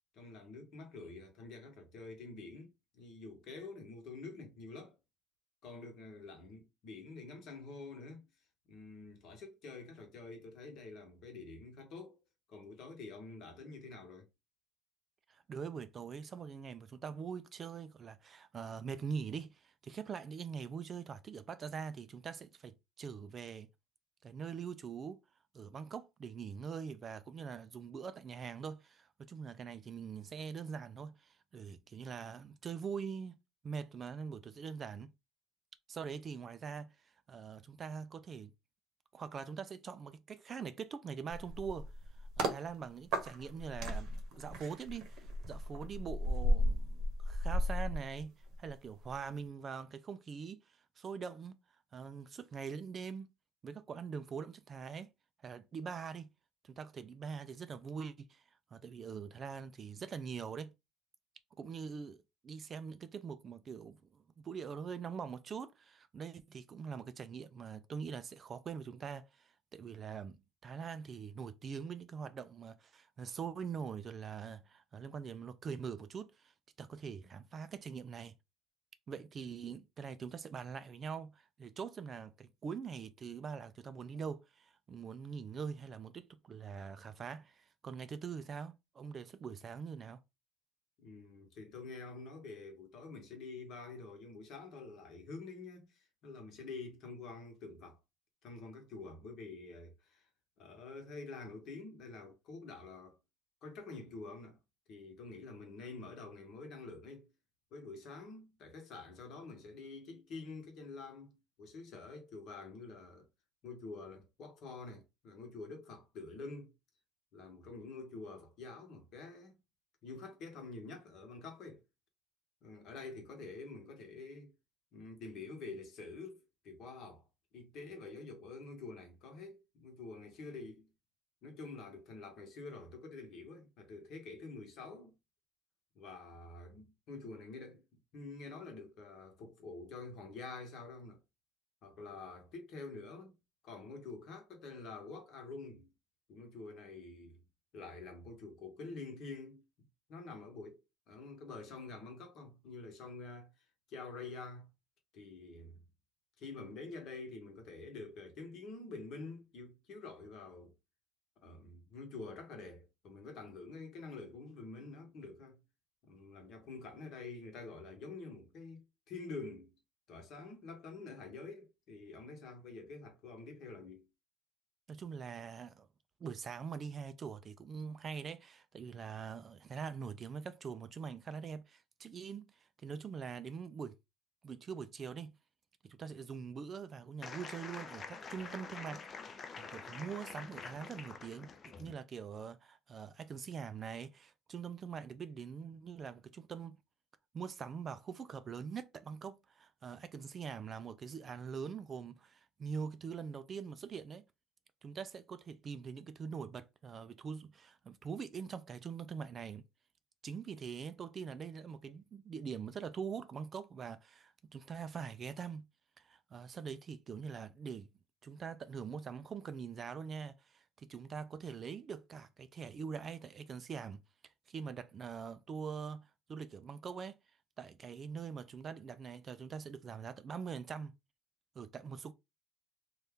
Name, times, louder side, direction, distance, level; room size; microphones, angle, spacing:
voice 1, 0.1-5.0 5.6-8.2 8.7-12.2 12.5-14.3 91.0-98.0 98.4-100.3 100.6-103.2 103.6-104.6 104.9-107.3 107.7-113.3 113.6-116.7 117.3-119.6 120.0-121.8 122.6-124.5 124.9-127.2 127.5-130.9 131.4-135.1 135.9-137.8 138.1-141.2 141.8-143.3 143.6-145.9 146.3-147.4 147.7-149.6 150.1-150.8 151.1-154.7 155.1-155.8 156.4-160.7 161.4-165.6 166.0-169.8 170.1-174.1, left 3 dB, 55° left, 1.1 m, -48 dB
voice 2, 15.3-23.7 24.2-25.2 25.5-33.3 33.6-35.1 35.9-36.9 37.3-38.5 39.1-41.9 42.4-51.6 51.9-53.3 53.6-55.1 55.4-56.3 56.6-58.4 58.7-60.7 61.6-78.3 79.1-90.2 174.9-175.9 176.2-184.0 184.4-185.3 185.8-191.5 191.8-196.8 197.3-204.2 204.8-209.6 210.2-215.6 216.0-217.9 218.2-224.0 224.5-227.1 227.6-230.9 231.6-232.1, right 6 dB, 35° right, 0.3 m, -44 dB
sound 1, 41.3-42.6 43.1-48.7 49.0-49.3, equal, 65° right, 0.8 m, -34 dB
sound 2, 187.2-191.9, left 5 dB, 30° left, 0.4 m, -47 dB
2.7 x 2.3 x 3.5 m
cardioid pair, 120°, 0 cm